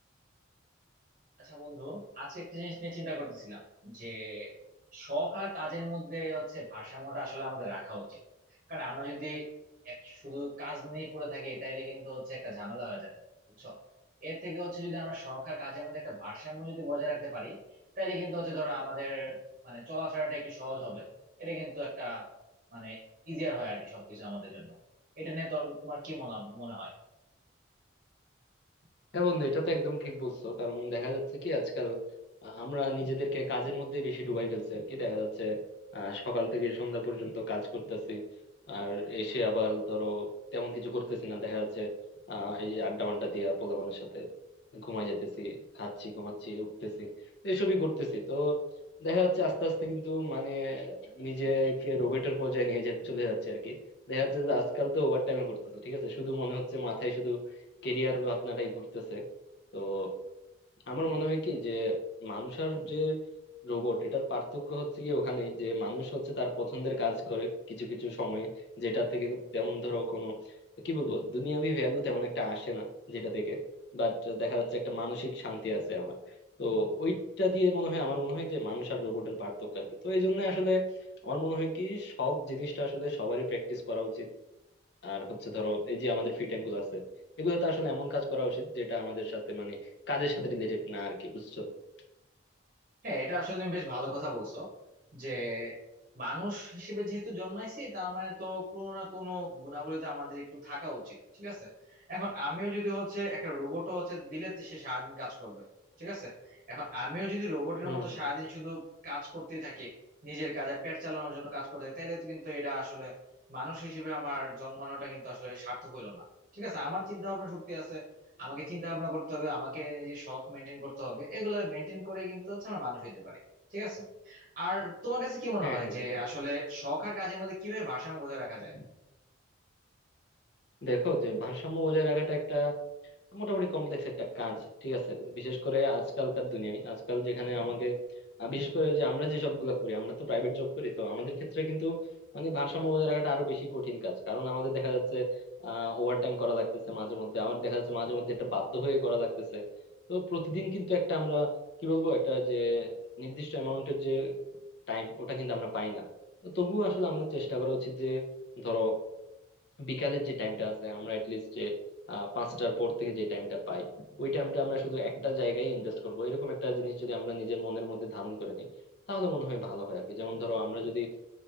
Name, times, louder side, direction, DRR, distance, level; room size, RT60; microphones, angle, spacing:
voice 1, 1.4-4.5 4.9-8.2 8.7-9.5 9.8-13.1 13.6-13.8 14.2-17.6 18.0-19.4 19.6-21.1 21.4-22.3 22.7-23.0 23.3-24.7 25.2-26.9 93.0-94.7 95.1-95.8 96.1-105.6 106.0-109.9 110.2-113.1 113.5-116.2 116.5-118.1 118.4-123.4 123.7-128.7, equal, 40° right, -5 dB, 0.8 m, -37 dB
voice 2, 29.1-32.0 32.4-35.6 35.9-38.2 38.7-41.9 42.3-44.3 44.7-47.1 47.4-48.6 49.0-53.7 54.1-57.4 57.8-59.2 59.7-60.1 60.9-63.2 63.6-68.5 68.8-70.3 70.8-73.6 73.9-76.1 76.6-80.8 81.2-84.3 85.0-87.0 87.4-91.7 107.8-108.1 125.6-125.9 128.7-128.8 130.8-132.7 133.3-137.9 138.4-142.0 142.3-145.3 145.6-149.6 150.1-151.5 151.8-154.3 154.9-156.0 156.4-158.2 158.6-158.9 159.8-161.7 162.1-163.9 164.2-168.7 169.1-171.1, left 1 dB, 60° left, 0 dB, 0.6 m, -32 dB
3.1 x 2.4 x 3.3 m, 0.95 s
head